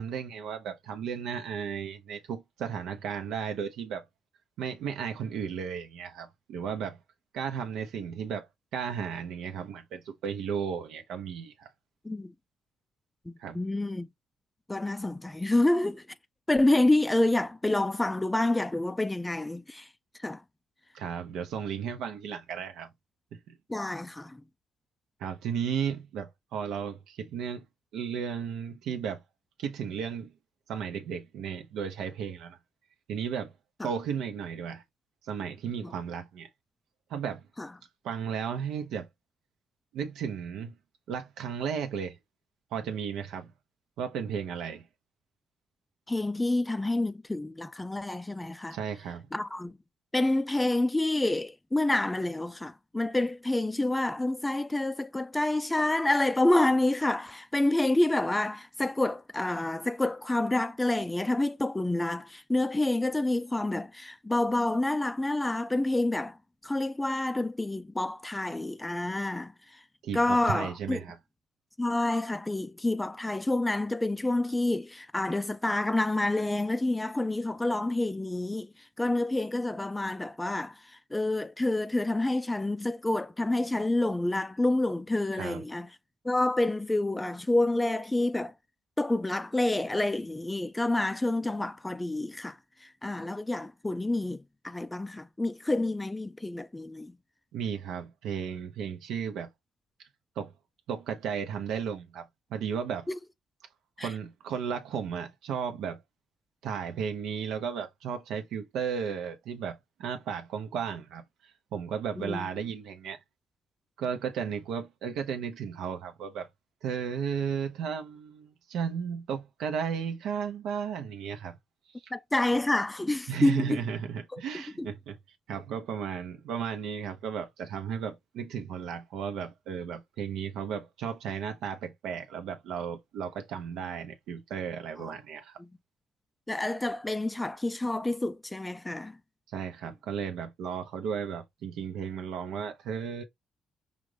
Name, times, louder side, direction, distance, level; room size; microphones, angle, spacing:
voice 1, 0.0-4.0 4.6-7.0 7.3-8.5 8.7-11.7 13.4-13.6 20.9-22.9 23.3-23.6 25.2-27.6 27.9-29.2 29.6-30.3 30.7-32.6 33.1-33.5 33.8-34.8 35.2-36.5 37.1-37.4 38.0-39.1 39.9-40.7 41.1-42.2 42.7-43.5 44.0-44.8 48.7-49.3 70.0-71.2 85.4-85.6 97.5-99.5 100.4-100.5 100.9-103.1 104.0-106.0 106.6-111.2 111.7-113.2 114.0-116.5 116.8-121.6 122.0-122.1 123.3-125.2 125.5-135.6 139.5-143.2, right 7 dB, 80° right, 0.6 m, -34 dB
voice 2, 13.3-14.1 14.7-16.1 16.5-19.9 20.2-20.4 23.7-24.4 35.8-35.9 37.6-37.7 46.1-48.8 49.3-49.7 50.1-69.8 70.1-71.0 71.8-85.9 86.2-88.5 89.0-97.1 103.1-103.2 104.0-104.1 112.2-112.5 122.1-123.8 124.3-124.9 135.0-135.1 135.6-135.7 136.5-139.2, left 2 dB, 15° left, 0.3 m, -28 dB
5.0 x 2.5 x 3.2 m
cardioid pair, 90°, 0 cm